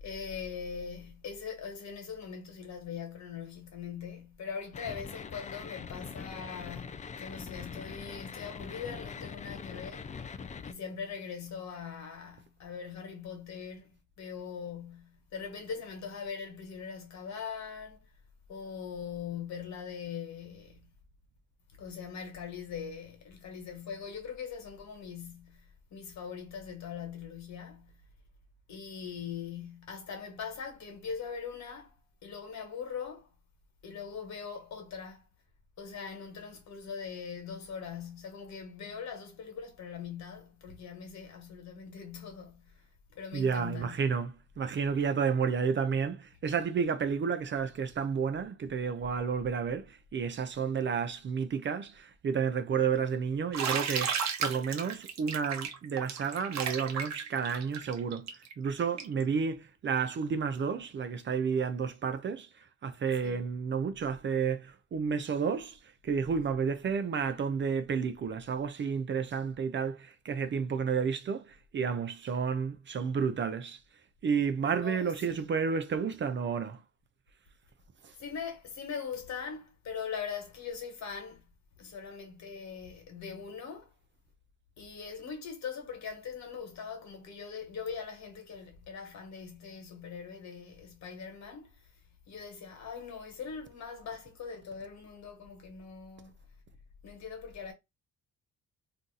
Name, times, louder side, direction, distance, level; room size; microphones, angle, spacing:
voice 1, 0.0-10.3 10.6-13.9 14.2-18.1 18.5-20.9 21.7-27.9 28.7-33.3 33.8-35.3 35.8-42.7 43.1-44.0 63.2-63.4 74.8-75.4 78.2-81.5 81.8-83.9 84.8-91.8 92.3-96.3 97.0-97.7, left 6 dB, 65° left, 1.4 m, -41 dB
sound 1, 4.7-10.7, left 6 dB, 25° left, 0.3 m, -43 dB
voice 2, 43.3-58.3 58.6-62.5 62.8-65.8 66.0-73.8 74.2-76.8 78.0-78.1, right 6 dB, 40° right, 0.5 m, -31 dB
Bathtub (filling or washing), 53.5-59.2, right 6 dB, 65° right, 0.8 m, -34 dB
2.6 x 2.3 x 3.9 m
cardioid pair, 90°, 30 cm